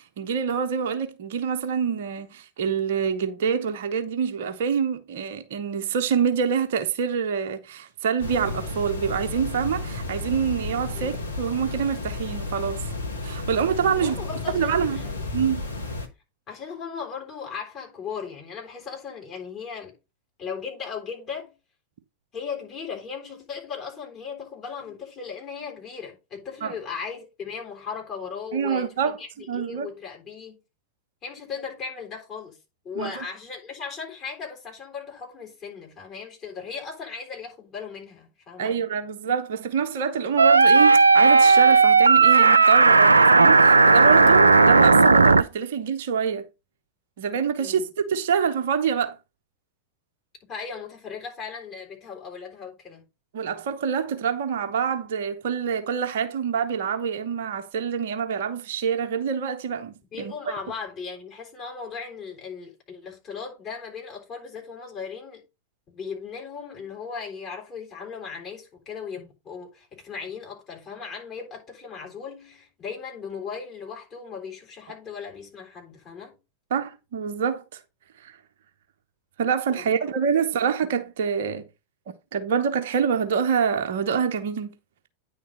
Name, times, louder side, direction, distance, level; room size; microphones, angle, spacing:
voice 1, 0.2-12.8 13.2-14.2 14.5-15.0 15.3-15.6 26.6-26.7 28.5-29.1 29.5-29.9 33.0-33.2 38.6-46.5 47.2-49.1 53.3-60.3 76.7-77.8 78.2-78.4 79.4-81.6 82.3-84.7, right 7 dB, 55° right, 0.8 m, -26 dB
sound 1, 8.2-16.1, left 2 dB, 75° left, 1.3 m, -32 dB
voice 2, 13.9-15.3 16.5-19.9 20.4-21.5 22.3-30.6 31.2-32.6 32.8-38.8 47.6-47.9 50.5-53.0 60.1-65.4 65.9-76.4 79.8-80.0, left 6 dB, 30° left, 3.7 m, -37 dB
sound 2, 40.4-45.4, right 4 dB, 80° right, 0.3 m, -14 dB
9.5 x 3.7 x 5.3 m
figure-of-eight pair, 90°, 0 cm